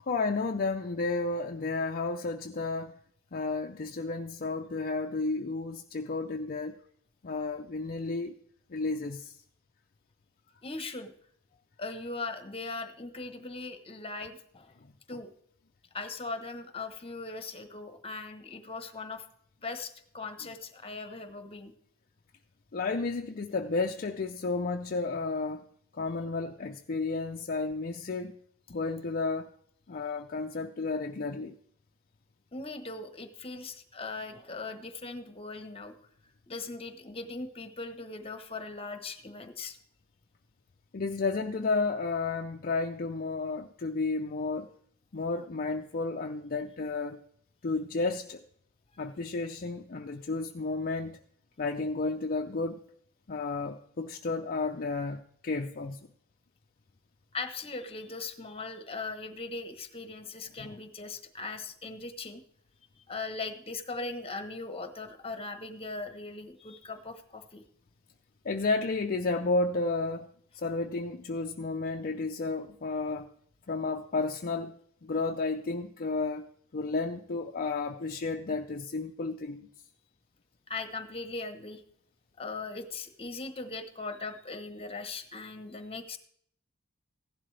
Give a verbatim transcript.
Oh, I know them. They were- they have such the uh, disturbance how to have to use checkout in their uh, vinily releases. You should. Uh, you are. They are incredibly live too. I saw them a few years ago, and it was one of best concerts I have ever been. Live music it is the best. It is so much uh, commonwealth experience. I miss it going to the uh, concert to the regularly. Me too. It feels like a different world now, doesn't it? Getting people together for a large events. It is doesn't to the um, trying to more to be more more mindful and that uh, to just appreciating and the choose moment like in going to the good uh, bookstore or the cave also. Absolutely, those small uh, everyday experiences can be just as enriching, uh, like discovering a new author or having a really good cup of coffee. Exactly, it is about uh, serving choose moment. It is uh, uh, from a personal growth. I think uh, to learn to uh, appreciate that simple things. I completely agree. Uh, it's easy to get caught up in the rush and the next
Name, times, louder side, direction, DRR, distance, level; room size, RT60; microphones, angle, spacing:
voice 1, 0.0-2.9 3.3-6.8 7.2-8.3 8.7-9.4 22.7-25.6 25.9-28.4 28.7-29.5 29.9-31.6 40.9-44.7 45.1-47.2 47.6-48.4 49.0-51.2 51.6-52.8 53.3-56.0 60.6-60.7 68.4-70.3 70.5-73.3 73.7-76.5 76.7-79.7, left 3 dB, 40° left, 4 dB, 0.5 m, -32 dB
voice 2, 10.6-11.1 11.8-14.8 15.1-15.3 15.9-19.2 19.6-21.7 32.5-35.9 36.5-39.8 57.3-62.4 63.0-67.6 80.7-81.8 82.4-86.2, left 3 dB, 25° left, 8 dB, 1.1 m, -39 dB
15.5 x 11.5 x 3.3 m, 0.67 s
head